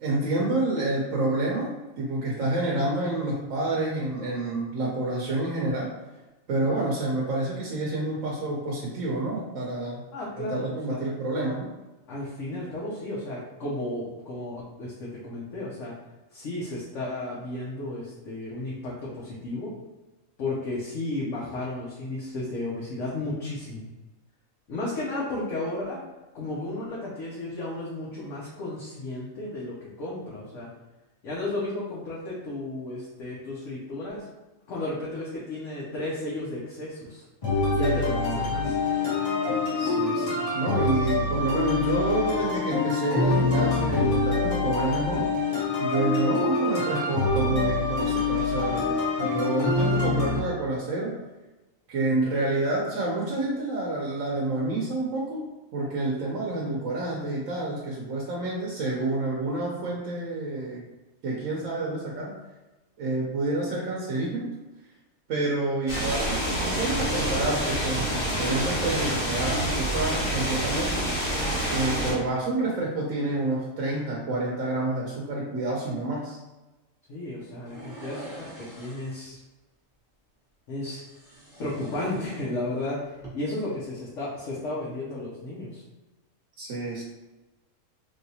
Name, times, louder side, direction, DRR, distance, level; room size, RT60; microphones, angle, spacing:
voice 1, 0.0-1.7 2.0-5.9 6.5-10.0 10.4-11.7 37.8-38.5 39.8-45.3 45.8-51.1 51.9-55.5 55.7-60.8 61.2-62.3 63.0-64.5 65.3-71.1 71.7-76.4 86.6-87.0, right 2 dB, 70° right, -3 dB, 1.0 m, -28 dB
voice 2, 10.1-11.0 12.1-15.9 16.3-19.7 20.4-23.8 24.7-26.0 26.3-30.7 31.2-34.3 34.7-37.3 37.7-38.7 77.1-79.4 80.7-81.0 81.6-85.8, left 2 dB, 65° left, -6 dB, 1.0 m, -33 dB
sound 1, 37.4-50.4, left 3 dB, 30° left, 0.8 m, -25 dB
sound 2, 65.9-72.1, equal, 90° left, 1.8 m, -27 dB
opening of the lift doors, 77.6-79.3 80.9-82.8 83.1-83.3, right 2 dB, 5° right, 0.9 m, -45 dB
3.2 x 2.7 x 2.7 m, 1.1 s
omnidirectional pair, 1.4 m